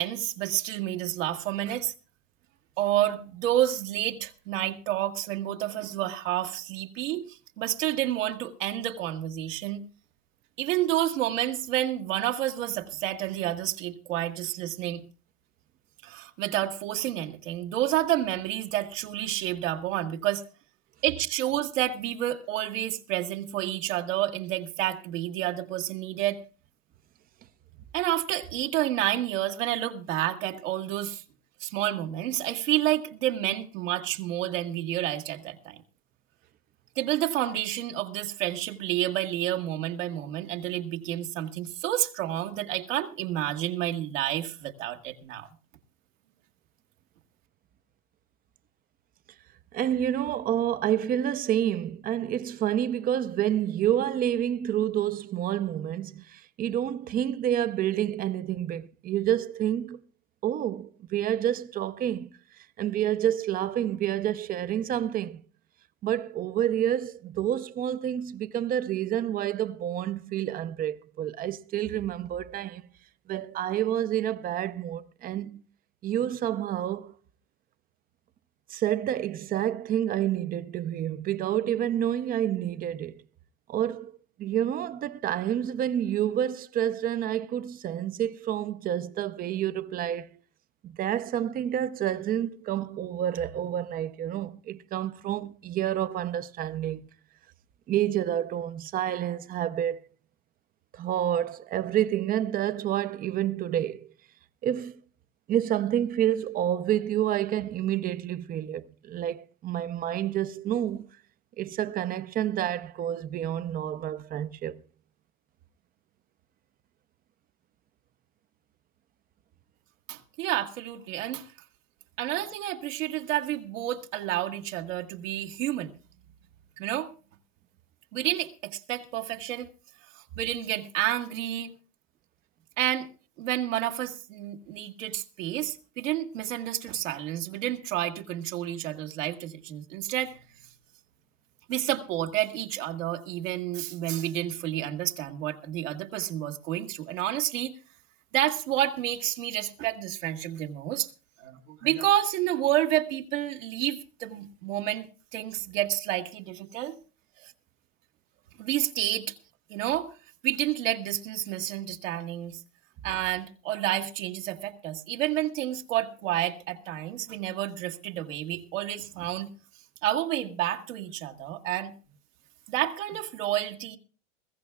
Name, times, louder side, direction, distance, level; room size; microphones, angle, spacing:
voice 1, 0.0-1.9 2.8-9.8 10.6-15.0 16.0-20.4 21.0-26.4 27.9-31.2 31.6-35.8 37.0-45.5 120.1-121.5 122.2-125.9 126.8-127.1 128.1-129.7 130.2-131.7 132.8-133.1 133.4-140.4 141.7-147.7 148.3-151.1 151.4-155.1 155.3-156.9 158.6-159.4 159.7-160.1 160.4-162.6 163.0-169.5 170.0-171.9 172.7-174.0, right 13 dB, 75° right, 1.8 m, -29 dB
voice 2, 49.7-60.0 60.4-62.3 62.8-65.4 66.0-72.9 73.3-75.6 76.0-77.1 78.7-83.2 83.7-90.3 90.8-97.1 97.9-100.0 100.9-104.1 104.6-105.0 105.5-111.1 111.6-114.8, right 11 dB, 25° right, 0.5 m, -29 dB
21.5 x 15.5 x 2.3 m
hypercardioid pair, 120°, 38 cm